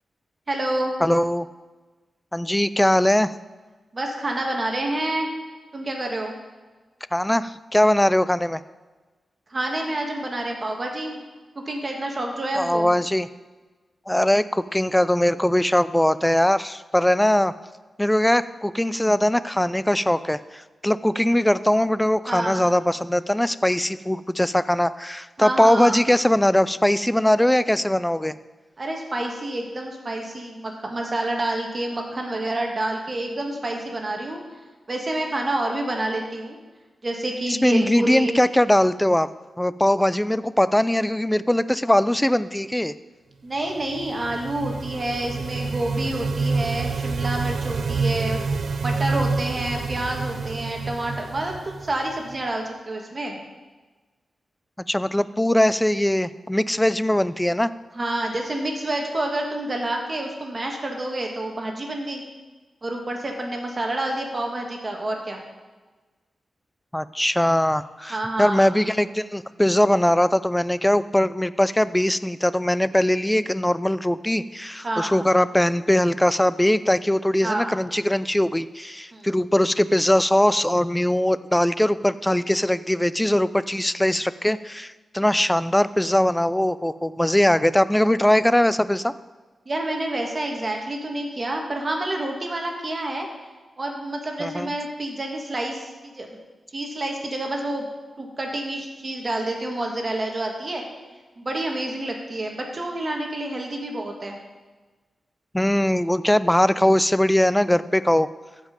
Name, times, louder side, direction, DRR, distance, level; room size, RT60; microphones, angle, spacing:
voice 1, 0.5-1.0 3.9-5.3 5.7-6.3 9.5-11.1 11.5-12.9 22.3-22.6 25.4-26.0 28.8-34.4 34.9-36.6 37.0-38.4 43.4-48.4 48.8-53.4 57.9-62.2 62.8-65.4 68.1-68.7 74.8-75.1 77.4-77.7 79.1-79.3 89.6-93.3 93.8-96.3 96.7-97.9 98.2-100.8 101.4-104.4, right 1 dB, 40° right, 1 dB, 1.7 m, -28 dB
voice 2, 1.0-1.5 2.3-3.3 7.1-8.6 12.6-13.3 14.1-17.5 18.0-28.3 37.5-39.3 39.6-42.9 54.9-57.7 66.9-89.1 94.4-94.7 105.5-108.3, left 1 dB, 10° left, 15 dB, 0.4 m, -21 dB
Sideburn Soliloquy, 43.7-52.4, right 4 dB, 75° right, 0.5 m, -28 dB
14.5 x 5.3 x 5.2 m, 1.3 s
cardioid pair, 70°, 0 cm